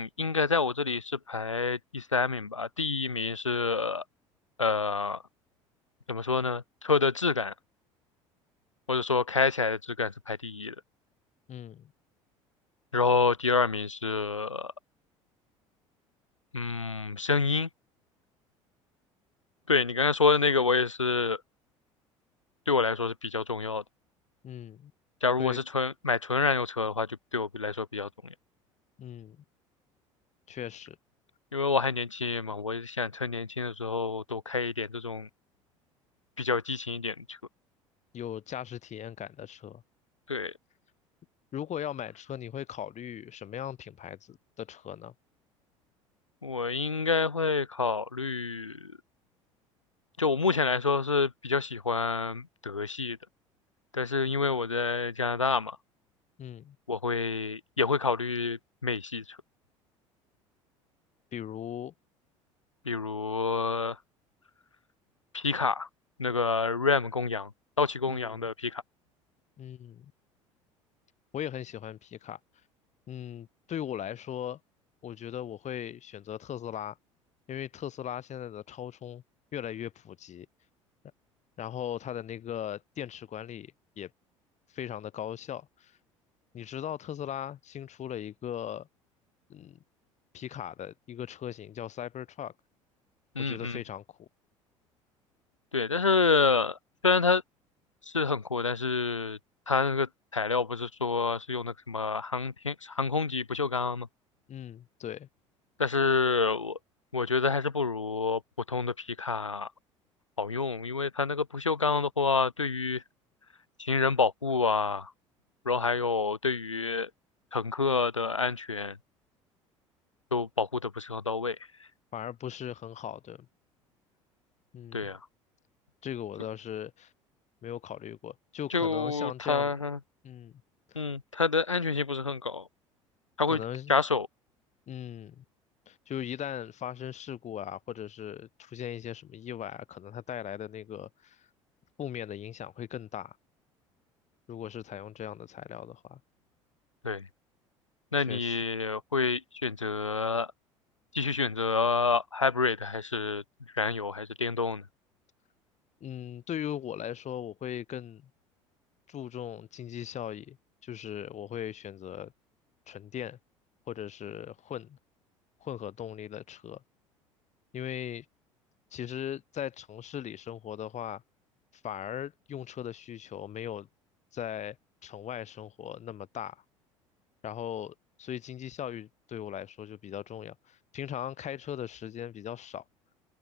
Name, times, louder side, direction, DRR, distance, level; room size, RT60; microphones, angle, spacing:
voice 1, 0.0-4.0 4.6-5.2 6.1-7.5 8.9-10.8 12.9-14.7 16.5-17.7 19.7-21.4 22.7-23.8 25.2-28.3 31.5-35.3 36.4-37.4 40.3-40.5 46.4-48.9 50.2-53.2 53.9-55.8 56.9-59.4 62.9-64.0 65.3-65.9 66.2-67.5 67.8-68.8 93.4-93.8 95.7-96.8 97.0-97.4 98.0-99.4 99.7-104.1 105.8-106.8 107.1-108.4 108.7-109.7 110.4-113.0 113.8-115.1 115.7-117.1 117.5-119.0 120.3-121.9 124.9-125.3 128.7-130.0 131.0-132.7 133.4-133.6 133.9-134.3 147.0-147.3 148.1-150.5 151.1-153.4 153.7-154.8, left 4 dB, 90° left, 1.7 m, -28 dB
voice 2, 11.5-11.9 24.4-24.9 25.4-25.6 29.0-29.4 30.5-31.0 38.1-39.8 41.5-45.1 56.4-56.8 61.3-61.9 68.1-68.5 69.6-70.1 71.3-72.4 73.1-74.6 75.0-77.0 77.5-79.2 79.5-80.5 81.6-84.1 84.7-86.0 86.5-88.9 89.5-89.8 90.3-92.5 93.4-94.3 104.5-105.3 122.1-123.5 124.7-125.1 126.0-127.1 127.6-129.7 130.2-130.6 130.9-131.0 133.5-134.0 134.9-135.4 135.9-141.5 142.0-143.4 144.5-146.2 148.2-148.6 156.0-158.3 159.1-160.6 160.8-162.3 162.9-163.4 163.9-165.0 165.6-166.8 167.7-168.3 168.9-171.2 171.8-173.9 174.3-174.8 175.0-176.6 177.4-182.8, left 10 dB, 50° left, 5.7 m, -39 dB
open air
figure-of-eight pair, 55°, 16 cm